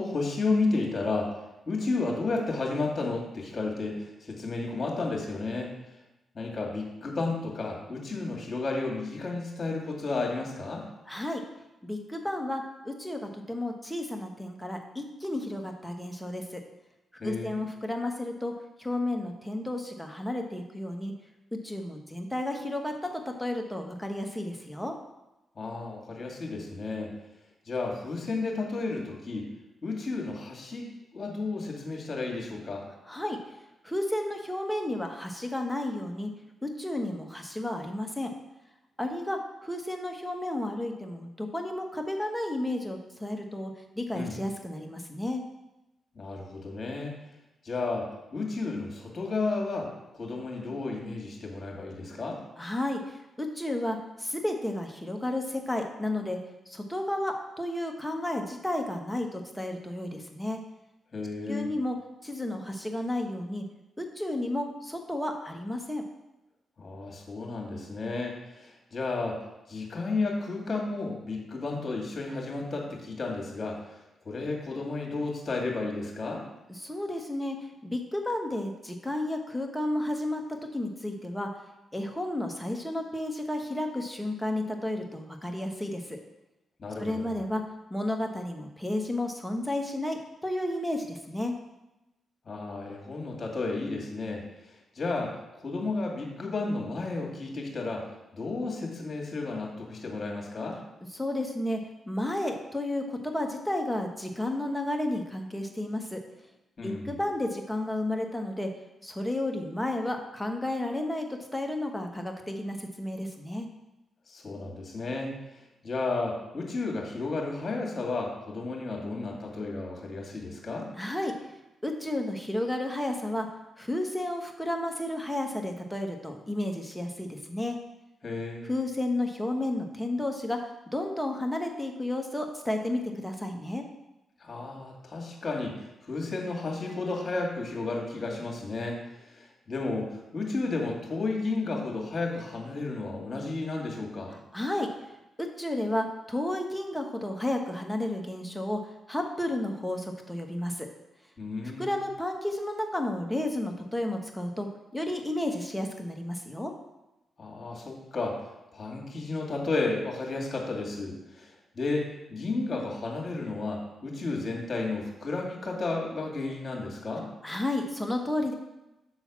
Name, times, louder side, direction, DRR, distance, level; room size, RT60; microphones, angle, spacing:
voice 1, 0.0-5.7 6.3-10.9 17.2-17.6 25.6-27.1 27.7-29.5 29.8-30.9 31.1-32.8 44.1-44.3 46.1-47.2 47.6-52.4 61.1-61.7 66.8-69.4 69.7-74.0 74.2-76.4 86.8-87.3 92.4-95.4 95.6-98.1 98.3-100.8 106.8-107.2 114.3-115.4 115.8-120.9 128.2-128.7 134.4-144.3 151.4-152.0 157.4-167.3, left 3 dB, 45° left, 0 dB, 2.2 m, -32 dB
voice 2, 11.1-11.4 11.8-16.6 17.2-18.5 18.8-21.1 21.6-24.9 33.1-33.4 33.8-36.3 36.6-38.3 39.0-45.4 52.6-56.4 56.7-60.6 61.5-62.0 62.2-63.6 64.0-66.0 76.8-77.6 77.8-80.4 80.7-81.5 81.9-86.2 87.0-87.6 87.9-91.5 101.1-101.8 102.1-106.2 106.8-108.7 109.0-113.7 121.0-121.3 121.8-123.5 123.8-127.8 128.7-130.6 130.9-133.8 144.3-144.9 145.4-148.8 149.1-150.9 151.8-156.7 167.4-168.5, left 1 dB, 5° left, 3 dB, 1.4 m, -32 dB
7.1 x 4.0 x 6.0 m, 0.96 s
supercardioid pair, 50°, 0 cm